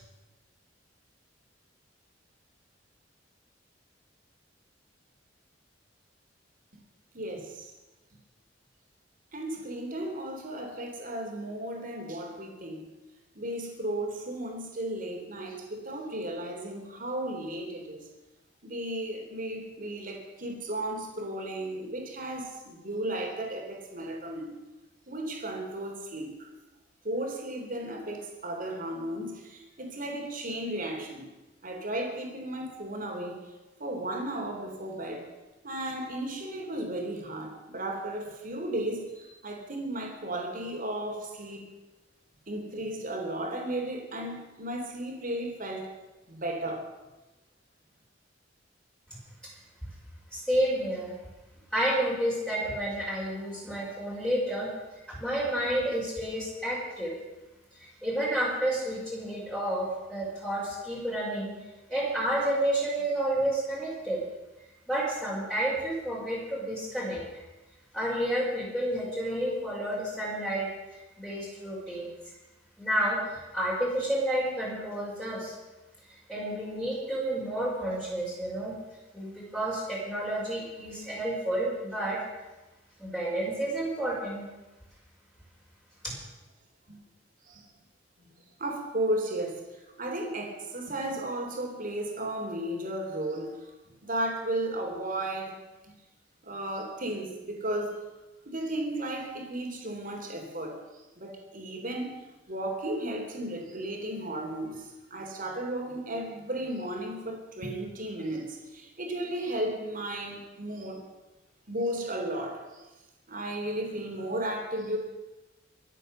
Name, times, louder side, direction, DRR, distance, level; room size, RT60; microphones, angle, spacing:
voice 1, 7.1-7.7 9.3-12.8 13.4-18.0 18.6-24.5 25.1-26.5 27.0-31.3 31.6-33.4 33.8-35.3 35.6-41.7 42.5-45.9 46.3-46.9 86.9-87.0 87.5-87.6 88.6-89.7 90.0-93.6 94.0-95.5 96.4-98.0 98.5-100.8 101.2-102.2 102.5-111.0 111.7-112.8 113.3-115.0, right 1 dB, 45° right, 2 dB, 3.5 m, -34 dB
voice 2, 50.3-51.2 51.7-54.7 55.1-57.1 57.7-61.5 61.9-64.2 64.9-67.2 67.9-72.1 72.8-75.5 76.1-78.7 79.1-82.2 83.0-84.5, right 1 dB, 5° left, -6 dB, 5.1 m, -30 dB
24.0 x 8.4 x 6.7 m, 1.1 s
head